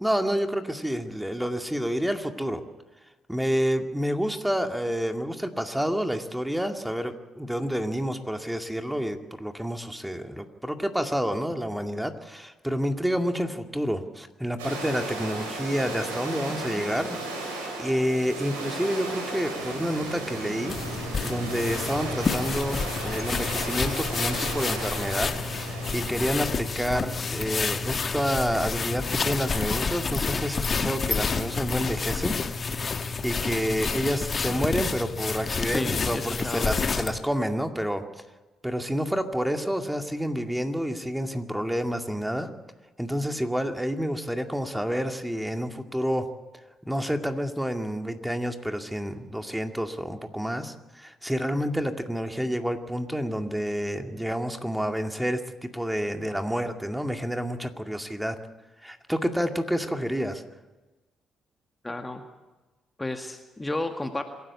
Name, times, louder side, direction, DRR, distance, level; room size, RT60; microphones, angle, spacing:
voice 1, 0.0-2.6 3.3-17.2 17.4-25.3 25.6-32.8 33.2-38.0 38.6-42.5 43.0-46.3 46.9-58.4 58.8-60.4, equal, 5° right, 5 dB, 2.2 m, -29 dB
sound 1, 14.6-26.6, right 2 dB, 80° right, 4.4 m, -35 dB
voice 2, 16.5-16.9 35.7-36.7 61.8-62.2 63.0-64.2, left 2 dB, 15° left, 6 dB, 1.8 m, -33 dB
sound 2, 20.7-37.2, left 5 dB, 40° left, 1.6 m, -29 dB
26.5 x 11.5 x 8.4 m, 1.2 s
hypercardioid pair, 45°, 0 cm